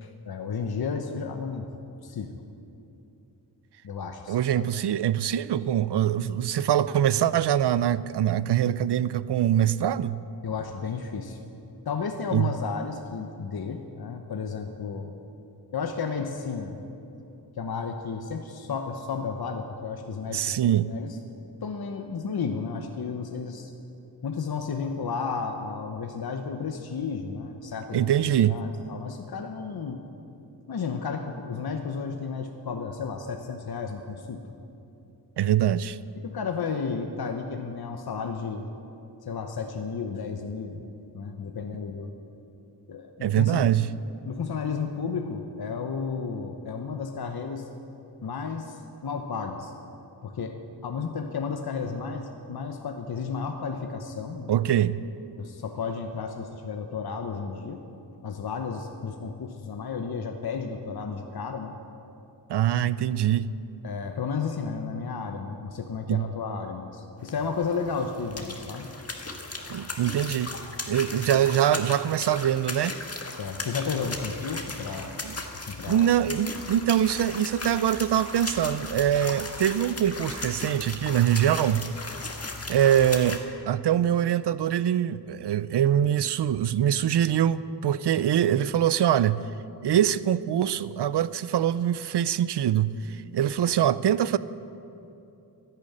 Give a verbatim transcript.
É, hoje em dia isso já não é possível. Eu acho. Hoje é impossível, é impossível com, você fala começar já na, na, na carreira acadêmica com mestrado? Eu acho bem difícil. Talvez tenha algumas áreas que dê, né? Por exemplo, eu acho que é a medicina, que é uma área que sempre sobra, sobra vaga, porque eu acho que os médicos, Sim. Né, eles, tão, eles não ligam, né? Eu acho que eles, eles, muitos vão se vincular à universidade pelo prestígio, né? Certo? Entendi. Mas o cara não... Imagina, um cara que... Os médicos hoje tem médico que cobra, sei lá, setecentos reais na consulta. É verdade. Por que o cara vai estar ali querendo ganhar um salário de, sei lá, sete mil, dez mil, né? Dependendo do... É verdade. No funcionalismo público é, o, é uma das carreiras mais mal pagas. Porque, ao mesmo tempo que é uma das carreiras mais, mais que existe maior qualificação... Ok. Você só pode entrar se você tiver doutorado hoje em dia. As vagas dos concursos, a maioria já pede doutorado de cara, né? Ah, entendi. É, pelo menos assim, né, na minha área, né? Não sei como é que é na tua área, mas isso é uma coisa legal de ter visto, tá? Entendi. Eu já, já, já começar vendo, né? Certo. Você já teve algum concurso pra... Não, então, isso, é, isso até agora que eu tava pensando. É, teve um concurso recente aqui na região, é... Até o meu orientador, ele, ele me, su, me sugeriu, porque ele, ele falou assim, olha, esse concurso, agora que você falou, me fez sentido. Ele falou assim, ó, tenta fazer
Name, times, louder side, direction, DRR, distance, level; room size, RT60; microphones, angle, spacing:
voice 1, 0.0-1.7 2.0-2.4 3.8-4.7 10.4-11.4 11.8-15.1 15.7-16.8 17.6-20.5 20.9-21.2 21.6-23.7 24.2-28.1 28.5-30.0 30.7-34.5 36.2-38.8 39.2-40.8 41.1-42.1 42.9-43.6 44.2-47.7 48.2-49.7 50.2-54.5 55.4-57.8 58.2-61.8 63.8-68.9 73.4-75.2 75.5-76.1, left 5 dB, 60° left, 5 dB, 1.0 m, -33 dB
voice 2, 4.3-10.2 12.3-12.5 20.3-20.9 27.9-28.6 35.4-36.0 43.2-43.9 54.5-55.0 62.5-63.5 66.1-66.3 69.7-70.5 70.9-73.0 75.2-75.4 75.9-81.9 82.7-89.4 89.8-94.4, right 10 dB, 70° right, 17 dB, 0.5 m, -23 dB
sound 1, 67.2-83.4, left 3 dB, 35° left, 1.6 m, -37 dB
12.5 x 11.5 x 8.6 m, 2.8 s
wide cardioid pair, 85°, 43 cm